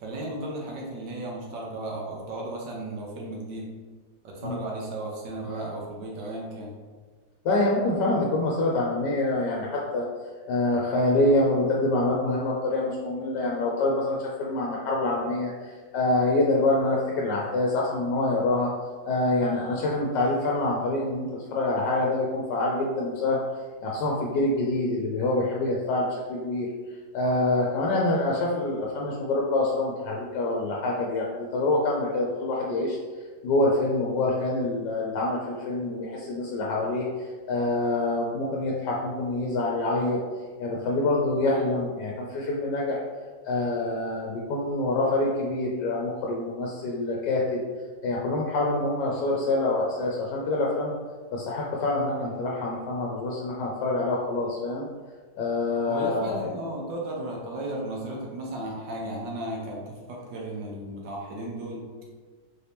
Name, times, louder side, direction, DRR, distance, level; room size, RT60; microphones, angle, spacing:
voice 1, 0.0-3.7 4.2-6.7 55.9-61.9, right 1 dB, 75° right, -2 dB, 1.5 m, -35 dB
voice 2, 7.4-10.1 10.5-18.7 19.1-23.4 23.8-26.7 27.1-33.0 33.4-37.0 37.5-40.2 40.6-43.0 43.4-47.6 48.0-50.9 51.3-54.9 55.4-56.5, left 2 dB, 75° left, -2 dB, 1.1 m, -26 dB
4.2 x 2.8 x 3.3 m, 1.5 s
omnidirectional pair, 2.0 m